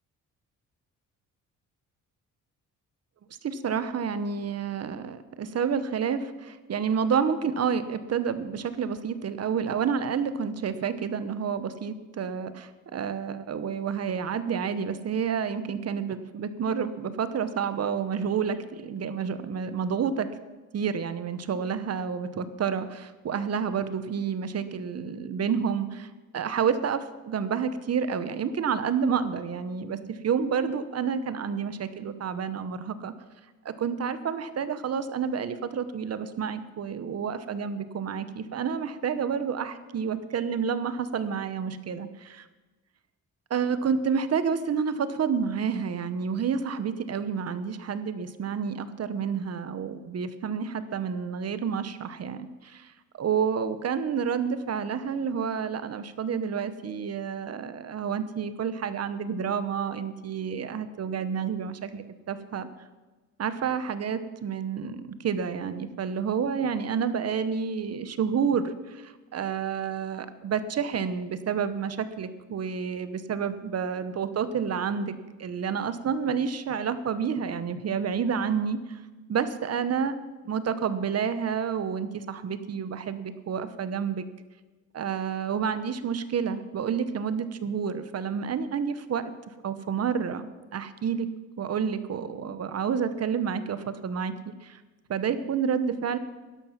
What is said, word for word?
بُصّي بصراحة يعني آه، سبب الخلاف يعني الموضوع ممكن آه ي ابتدى بشكل بسيط الأول، أو أنا على الأقل كنت شايفاه كده إن هو بسيط آآ و وهيعدّي عادي، بس هي يمكن كانت بت بتمُر بفترة صعبة ومشغولة كت ج مش م مضغوطة كتير يعني من شغلها ومتوتّرة، وأهلها برضه في مشاكل بينهم. أ حاولت أقف جنبها كتير أوي، يعني يمكن على قد ما أقدر يعني، بس في يوم برضه أنا كان عندي مشاكل وتعبانة ومرهقة. كنت عارفة محتاجة خلاص أنا بقى لي فترة طويلة باسمعِك و وواقفة جنبِك ومعاكِ، فأنا محتاجة برضه أحكي وأتكلم لمّا حصل معايا مشكلة. آآ كنت محتاجة بس إن أنا أفضفض معاها يعني، وهي صاحبتي أوي ما عنديش حد بيسمعني أكتر منها أو بيفهمني حتى من غير ما أشرح يعني. و وكان رَد فعلها اللي هو لأ أنا مش فاضية دلوقتي، آه، هو أنتِ كل حاجة عندِك دراما، أنتِ هتوجعي دماغي بمشاكلِك التافهة. عارفة حاجات من كده يعني، فاللي هو يعني أنا بقى لي شهور آآ باتشحن بسبب مشاكلِك وبسبب الضغوطات اللي عندِك، اللي أنا أصلًا ما ليش علاقة بيها، يعني هي بعيدة عني، بس أنا متقبلاها وأنتِ صاحبتي وباحبِك وواقفة جنبِك. آآ وما عنديش مشكلة، باقول لِك لمدة شهور، فلمّا أنا آجي في وقت ف أو في مرّة أحكي لِك وأقول لِك و وعاوزة أتكلّم معاكِ وأفضفض معاكِ، فده يكون رَد فعل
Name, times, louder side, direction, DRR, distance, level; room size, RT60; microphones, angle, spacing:
voice 1, 3.4-20.3 20.7-33.1 33.6-42.5 43.5-62.7 63.4-75.1 75.4-79.0 79.3-80.1 80.4-84.2 84.9-89.3 89.6-91.3 91.6-94.8 95.1-96.2, right 6 dB, 50° right, 12 dB, 0.9 m, -29 dB
12.0 x 11.0 x 5.9 m, 1.2 s
cardioid pair, 110°, 32 cm